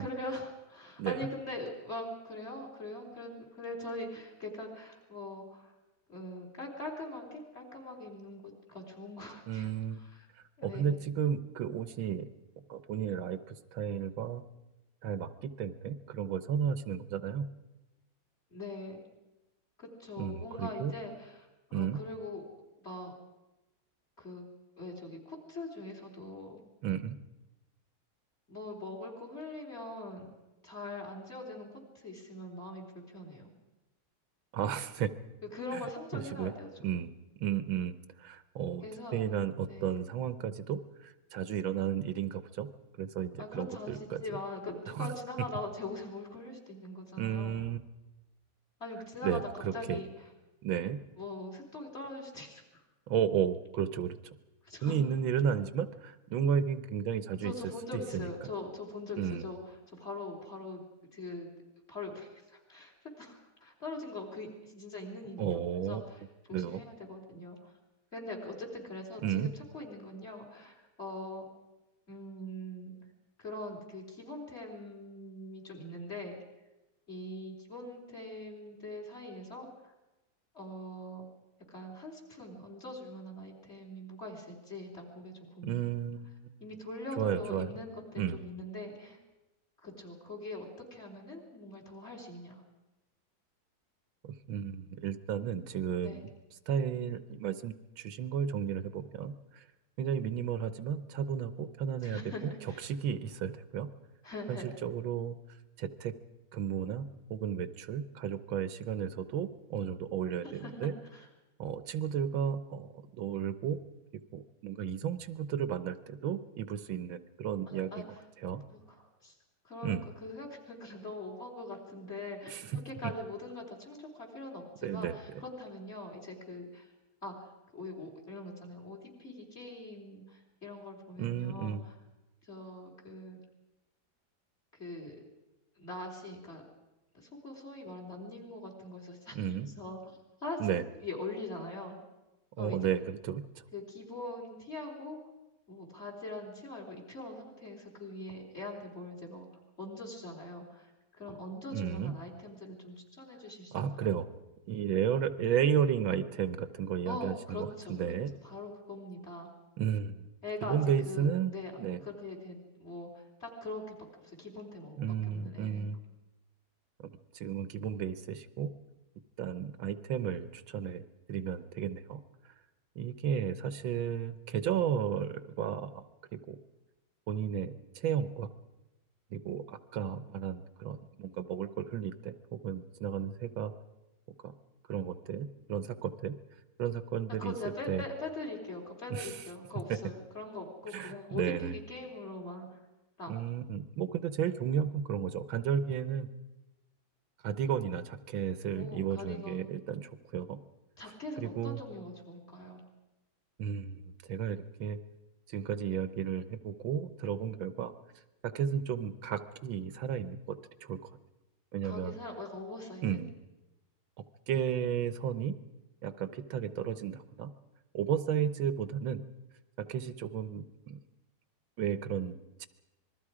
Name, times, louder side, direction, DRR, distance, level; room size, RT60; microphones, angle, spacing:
voice 1, 0.0-5.7 6.1-10.3 10.6-10.9 18.5-19.0 19.8-22.4 22.8-23.1 24.2-24.4 24.8-26.6 28.5-30.3 30.6-33.5 35.4-37.0 38.8-39.2 39.7-40.0 43.4-47.6 48.8-50.1 51.2-52.8 54.6-55.0 57.4-60.8 61.1-61.5 61.9-66.2 66.5-67.7 68.1-71.5 72.1-72.9 73.4-76.3 77.1-79.9 80.5-81.3 81.7-85.9 86.6-89.2 89.8-92.6 96.0-96.3 102.0-102.9 104.2-104.7 110.4-110.7 111.1-111.3 117.7-118.0 118.7-119.3 119.6-126.9 127.2-127.4 127.7-131.8 132.4-133.4 134.7-135.2 135.8-136.6 137.1-140.7 141.0-142.0 142.6-142.8 143.7-145.2 145.7-149.5 149.8-154.1 157.0-158.1 158.4-159.5 160.4-160.8 161.0-161.7 162.0-164.0 164.2-165.0 165.3-165.9 187.4-192.8 193.2-193.4 198.7-199.7 201.0-202.8 211.8-213.2, left 2 dB, 30° left, 2 dB, 4.1 m, -42 dB
voice 2, 9.5-10.0 10.6-12.3 12.7-14.4 15.0-17.4 20.2-20.9 21.7-22.0 26.8-27.2 34.5-35.1 35.7-35.8 36.1-36.5 36.8-37.1 37.4-38.8 39.1-42.7 43.0-44.2 44.9-45.1 47.2-47.8 49.2-50.0 50.6-51.0 53.1-54.2 54.8-57.5 57.9-58.3 59.2-59.5 65.4-66.0 66.5-66.8 69.2-69.5 85.6-86.6 87.2-87.7 88.2-88.4 94.2-96.3 96.7-99.6 100.0-102.5 102.8-103.9 104.5-105.4 105.8-106.1 106.5-110.9 111.6-113.8 114.1-118.1 118.4-118.6 119.8-120.1 122.5-122.7 123.0-123.1 124.8-125.4 131.2-131.8 139.3-139.7 140.6-140.8 142.6-143.4 151.7-152.1 153.7-154.3 154.7-158.3 159.8-160.3 160.6-161.5 161.8-162.0 165.0-166.0 167.3-168.7 169.4-171.0 171.3-172.2 173.0-176.0 176.3-176.6 177.3-178.5 179.3-183.7 184.4-184.5 184.9-186.3 186.8-187.5 187.9-188.0 189.1-189.4 189.9-190.0 190.9-191.8 193.3-196.3 197.4-200.6 201.4-201.8 203.6-204.0 204.3-205.0 205.5-207.9 208.4-211.0 211.7-212.1 213.0-213.3 214.5-215.5 216.0-217.5 217.9-219.2 219.8-221.0 221.8-222.7, right 8 dB, 80° right, 12 dB, 1.7 m, -33 dB
27.0 x 21.0 x 4.9 m, 1.0 s
omnidirectional pair, 2.1 m